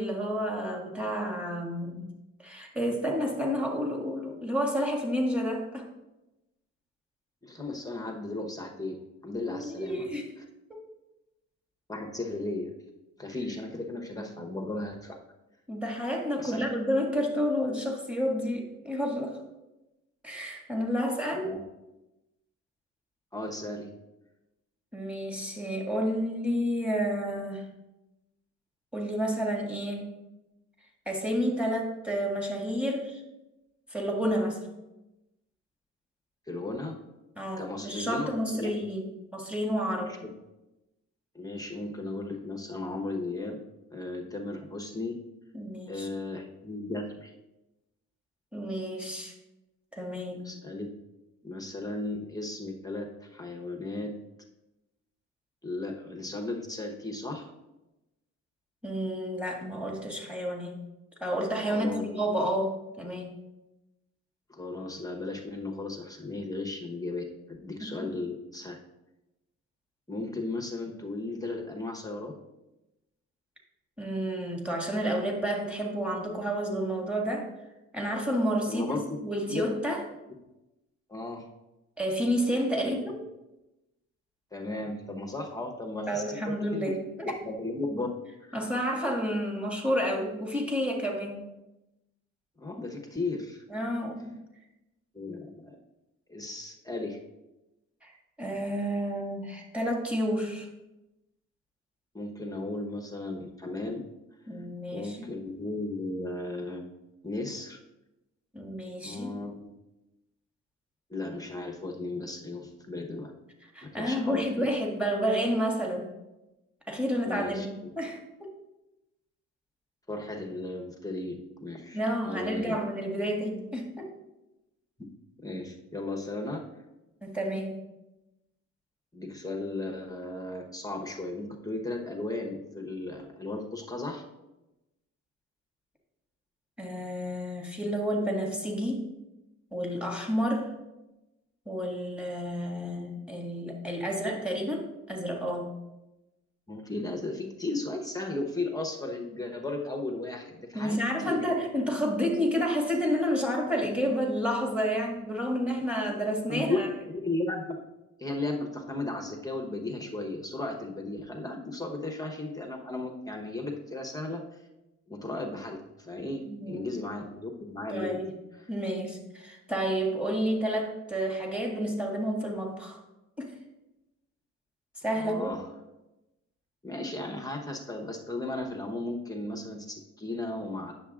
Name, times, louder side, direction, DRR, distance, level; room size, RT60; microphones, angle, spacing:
voice 1, 0.0-2.1 2.4-5.8 9.5-10.3 10.7-10.8 14.2-14.3 15.7-19.4 20.2-21.5 24.9-27.7 28.9-30.2 31.0-33.2 33.9-34.6 37.4-40.1 45.5-46.1 48.5-49.3 49.9-50.4 58.8-60.8 61.2-63.4 67.8-68.0 74.0-77.5 77.9-80.0 82.0-83.2 86.1-87.3 88.5-91.4 93.7-94.4 98.0-100.7 104.5-105.3 108.5-109.4 113.7-116.1 116.9-117.7 117.9-118.5 121.9-124.1 127.2-127.8 136.8-139.1 139.7-140.7 141.6-145.7 150.7-156.9 166.4-166.9 167.9-168.3 168.7-173.0 173.4-173.5 175.0-175.6, equal, 5° right, 0 dB, 1.8 m, -30 dB
voice 2, 7.4-10.1 10.4-10.5 11.9-12.7 13.2-15.2 16.4-16.7 21.4-21.6 23.3-23.9 36.5-37.0 37.6-38.7 40.1-40.3 41.3-43.6 43.9-45.2 45.9-47.3 50.3-50.9 51.4-54.1 55.6-57.5 61.7-62.0 64.5-67.2 67.6-68.8 70.1-72.3 78.7-79.2 79.5-79.6 81.1-81.4 84.5-86.9 87.2-88.1 88.5-88.6 92.6-93.6 95.1-95.8 96.3-97.2 102.1-104.0 104.9-106.9 107.2-107.8 109.0-109.7 111.1-113.3 113.8-114.7 117.2-117.7 120.1-122.0 122.2-122.8 125.4-126.6 129.1-134.2 146.7-151.0 151.2-151.5 156.5-156.8 157.1-157.8 158.2-164.4 165.1-168.2 175.2-175.7 176.8-180.9, left 2 dB, 10° left, 2 dB, 0.9 m, -35 dB
9.9 x 6.9 x 2.4 m, 0.98 s
cardioid pair, 90°, 30 cm